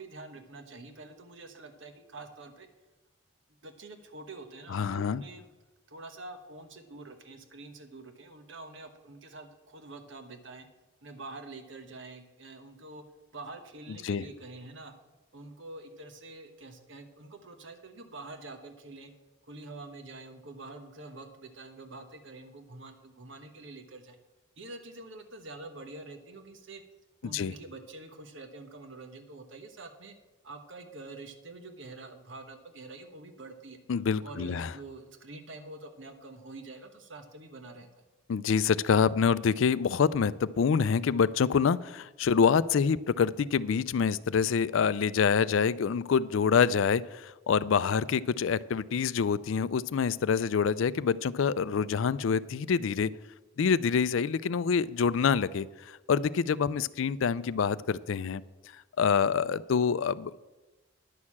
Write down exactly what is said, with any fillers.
भी ध्यान रखना चाहिए। पहले तो मुझे ऐसा लगता है कि ख़ास तौर पे बच्चे जब छोटे होते हैं ना, हाँ, तो हाँ। उन्हें थोड़ा-सा फ़ोन से दूर रखें, स्क्रीन से दूर रखें, उल्टा उन्हें अप उनके साथ खुद वक़्त आप बिताएँ, उन्हें बाहर लेकर जाएँ, अ, उनको बाहर खेलने के जी, लिए कहें, है ना? उनको एक तरह से कैस कहें उनको प्रोत्साहित करें कि बाहर जाकर खेलें, खुली हवा में जाएँ, उनको बाहर उनके साथ वक़्त बिताएँ, उनसे बातें करें, उनको घुमा घुमाने के लिए लेकर जाएँ। ये सब चीज़ें मुझे लगता है ज़्यादा बढ़िया रहती हैं, क्योंकि इससे उन जी, देखिए बच्चे भी खुश रहते हैं, उनका मनोरंजन तो होता ही है, साथ में आपका एक अ, रिश्ते में जो गहरा भावनात्मक गहराई है वो भी बढ़ती है। और बिल्कुल। जो स्क्रीन टाइम है वो तो अपने आप कम हो ही जाएगा, तो स्वास्थ्य भी बना रहता है। जी, सच कहा आपने और देखिए ये बहुत महत्वपूर्ण है कि बच्चों को ना शुरुआत से ही प्रकृति के बीच में इस तरह से अ, ले जाया जाए कि उनको जोड़ा जाए और बाहर की कुछ एक्टिविटीज़ जो होती हैं उसमें इस तरह से जोड़ा जाए कि बच्चों का रुझान जो है धीरे-धीरे, धीरे-धीरे ही सही लेकिन वो ये जुड़ना लगे। और देखिए जब हम स्क्रीन टाइम की बात करते हैं अ, तो अब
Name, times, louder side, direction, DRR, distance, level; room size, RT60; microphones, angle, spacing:
voice 1, 0.0-2.7 3.6-5.4 5.9-10.7 11.0-13.0 13.3-14.9 15.3-19.1 19.5-24.2 24.6-26.8 27.2-30.1 30.4-33.8 34.2-38.0, right 2 dB, 65° right, 7 dB, 1.2 m, -46 dB
voice 2, 4.7-5.2 14.0-14.2 27.2-27.5 33.9-34.7 38.3-53.1 53.6-58.4 58.7-60.4, left 6 dB, 70° left, 17 dB, 0.4 m, -26 dB
11.0 x 6.5 x 7.2 m, 1.1 s
head